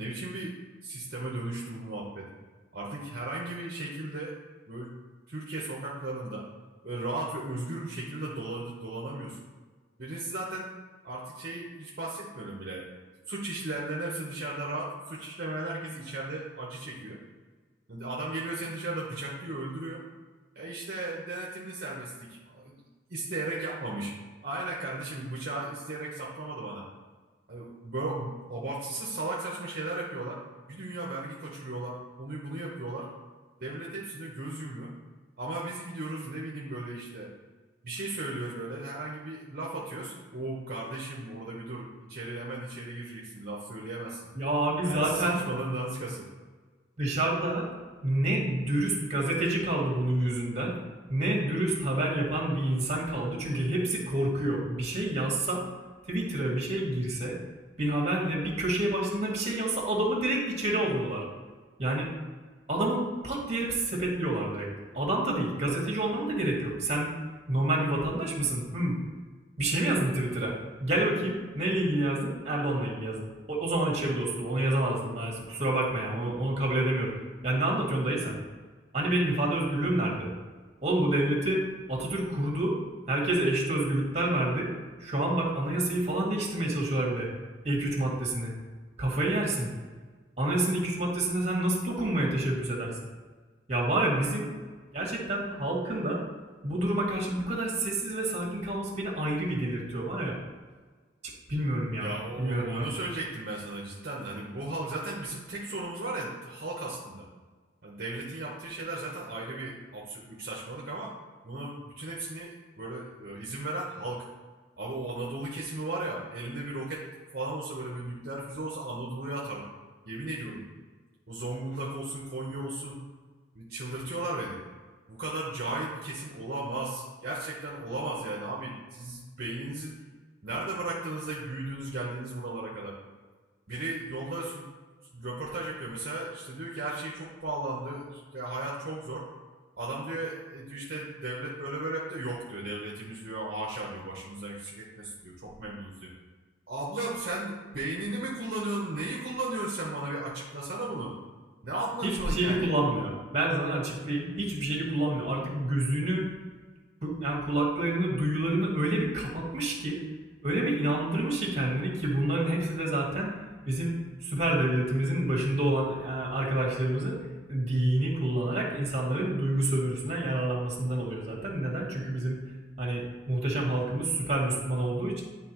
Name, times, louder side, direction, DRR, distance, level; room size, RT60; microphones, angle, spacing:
voice 1, 0.0-2.3 2.7-4.3 4.7-5.0 5.3-6.5 6.8-9.4 10.0-10.7 11.0-12.9 13.3-17.2 17.9-20.0 20.5-22.8 23.1-24.1 24.4-26.8 27.5-30.4 30.7-33.1 33.6-34.9 35.4-37.3 37.8-44.2 44.8-46.3 101.9-107.3 107.8-111.1 111.4-114.2 114.8-117.0 117.3-119.7 120.0-120.6 121.3-123.0 123.5-124.6 125.1-130.0 130.4-133.0 133.7-134.7 135.1-139.3 139.8-146.1 146.7-151.1 151.6-152.7, right 2 dB, 55° right, -4 dB, 1.0 m, -36 dB
voice 2, 44.3-45.4 47.0-47.7 48.0-50.7 51.1-55.6 56.1-57.3 57.8-61.2 61.8-62.1 62.7-64.7 64.9-67.1 67.5-68.9 69.6-70.5 70.8-77.1 77.4-78.4 78.9-80.3 80.8-81.6 81.9-82.7 83.1-84.7 85.0-87.3 87.6-88.5 89.0-89.7 90.4-93.0 93.7-94.5 94.9-96.2 96.6-100.3 101.5-102.9 152.0-156.2 157.0-160.0 160.4-163.3 163.6-163.9 164.2-167.2 167.5-172.3 172.8-175.2, right 1 dB, 40° right, -2 dB, 1.8 m, -28 dB
11.0 x 3.6 x 3.0 m, 1.4 s
head